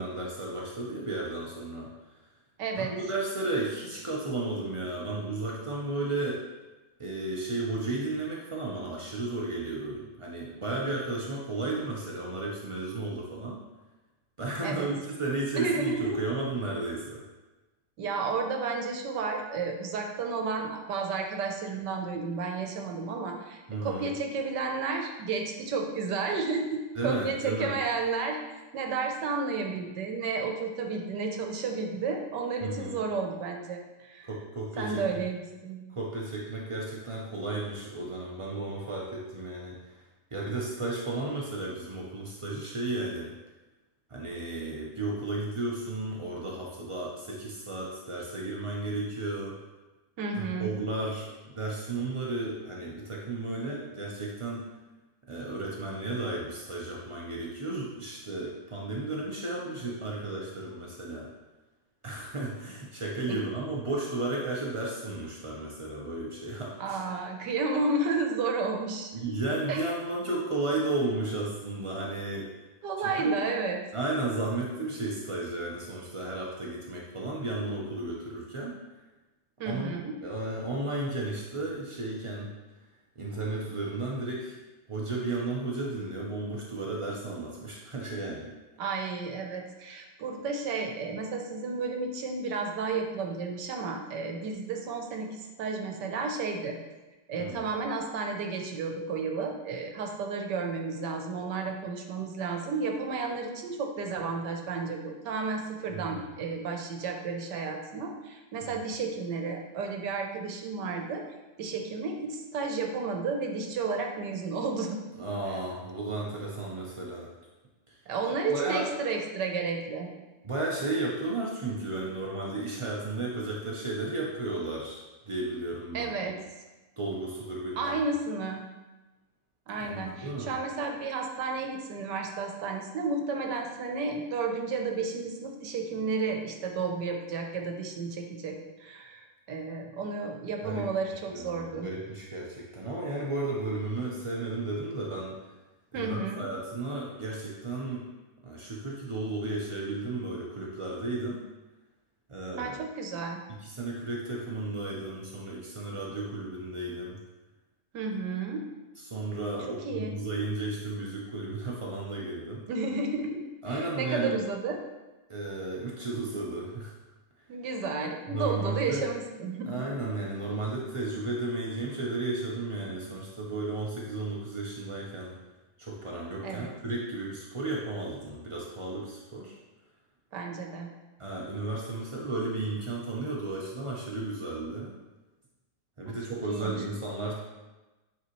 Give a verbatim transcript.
dersler başladı ya bir yerden sonra. Ben bu Evet. derslere hiç katılamadım ya. Ben uzaktan böyle e, şey hocayı dinlemek falan bana aşırı zor geliyordu. Hani bayağı bir arkadaşıma kolaydı mesela. Onlar hepsi mezun oldu falan. Ben o iki Evet. sene içerisinde hiç okuyamadım neredeyse. Ya orada bence şu var, e, uzaktan olan bazı arkadaşlarımdan duydum, ben yaşamadım ama Hı e, kopya hı. çekebilenler geçti çok güzel. Değil mi? Kopya Değil mi? çekemeyenler ne dersi anlayabildi, ne oturtabildi, ne çalışabildi. Onlar Hı için hı. zor oldu bence. Kop kopya Sen de çekmek öyleymişsin. kopya çekmek gerçekten kolaymış o dönem. Ben de onu fark ettim yani. Ya bir de staj falan mesela bizim okulun stajı şey yani. Hani bir okula gidiyorsun, orada haftada sekiz saat derse girmen gerekiyor. Hı hı. Raporlar, ders sunumları hani bir takım böyle gerçekten e, öğretmenliğe dair bir staj yapman gerekiyor. İşte pandemi dönemi şey yapmış arkadaşlarım mesela. Şaka gibi ama boş duvara karşı ders sunmuşlar mesela böyle bir şey yapmışlar. Aa, kıyamam, zor olmuş. Yani bir yandan çok kolay da olmuş aslında hani Kolay da çünkü evet. aynen zahmetli bir şey staj yani sonuçta her hafta gitmek falan bir yandan okulu götürürken Hı ama hı. e, onlineken işte şeyken internet üzerinden direkt hoca bir yandan hoca dinliyor bomboş duvara ders anlatmışlar yani. Ay evet. Burada şey e, mesela sizin bölüm için biraz daha yapılabilirmiş ama e, bizde son seneki staj mesela şeydi. E, Hı, tamamen hastanede geçiriyorduk o yılı. E, hastaları görmemiz lazım, onlarla konuşmamız lazım. Yapamayanlar için çok dezavantaj bence bu. Tamamen sıfırdan hı, e, başlayacaklar iş hayatına. Mesela hı. diş hekimleri, öyle bir arkadaşım vardı. Diş hekimi hiç staj yapamadı ve dişçi olarak mezun oldu. Aa, o da enteresan mesela. Onlar için Baya ekstra ekstra gerekli. baya şey yapıyorlar çünkü hani normalde iş hayatında yapacakları şeyleri yapıyorlar diye biliyorum ben. Evet. Dolgusudur bilmem. Aynısını. Aynen. Şu Anladın an mesela bir hastaneye gitsin, üniversite hastanesine, muhtemelen sene dördüncü ya da beşinci sınıf diş hekimleri işte dolgu yapacak ya da dişini çekecek. Ee, onu yapamamaları Garipmiş çok ya. zordu. Garipmiş gerçekten. Ama yani bu arada bölümümü sevmedim dedim de ben Hı üniversite hı. hayatına gerçekten yani şükür ki dolu dolu yaşayabildim. Böyle kulüplerdeydim. Ee, Aa, çok güzel. iki sene kürek takımındaydım. Sonra iki sene radyo kulübündeydim. Hı hı. Sonra Çok okulum iyi. uzayınca işte müzik kulübüne falan da girdim. Aynen Ne kadar yani uzadı? üç yıl uzadı. Güzel. Dolu dolu Normalde yaşamışsın. aynen yani normalde tecrübe edemeyeceğim şeyleri yaşadım yani. Sonuçta böyle on sekiz on dokuz yaşındayken çok param yokken Evet, kürek gibi bir spor yapamazdım. Biraz pahalı bir spor. bence de. Ee, üniversite mesela böyle bir imkan tanıyordu. O açıdan aşırı güzeldi. Ha, bir de Of çok çok özel iyiymiş. insanlar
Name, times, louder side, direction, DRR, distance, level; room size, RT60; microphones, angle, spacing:
voice 1, 0.0-1.9 2.8-6.4 7.0-13.6 14.4-17.2 23.7-24.1 27.0-27.7 32.6-33.0 34.2-35.2 35.9-39.8 40.3-43.3 44.1-49.6 50.3-54.7 55.3-61.3 62.0-67.0 69.1-72.5 73.0-73.4 73.9-78.8 79.6-79.9 80.2-82.5 83.2-84.6 84.9-88.5 97.4-97.6 105.9-106.2 108.6-108.7 115.2-117.3 117.9-118.0 118.5-118.8 120.4-126.3 127.0-128.0 129.8-130.5 140.6-140.9 141.3-145.4 145.9-148.1 148.4-151.4 152.3-152.8 153.5-157.2 159.0-162.7 163.6-164.4 165.3-166.9 168.3-169.1 169.7-175.4 175.8-179.5 181.2-184.9 186.0-187.4, right 2 dB, 50° right, -4 dB, 0.3 m, -33 dB
voice 2, 2.6-2.9 14.6-14.9 15.5-16.2 18.0-28.4 28.7-34.3 34.8-35.8 50.2-50.8 63.3-63.4 66.8-69.3 69.7-69.8 72.8-73.8 79.6-80.2 88.8-96.8 97.3-111.2 111.6-115.0 118.1-120.1 125.9-126.3 127.8-128.6 129.7-141.9 145.9-146.5 152.5-153.4 157.9-158.6 159.7-160.2 162.7-164.8 167.5-169.7 176.4-176.7 180.3-180.9 186.1-186.8, right 4 dB, 80° right, 3 dB, 1.4 m, -32 dB
8.5 x 4.6 x 3.1 m, 1.1 s
omnidirectional pair, 1.8 m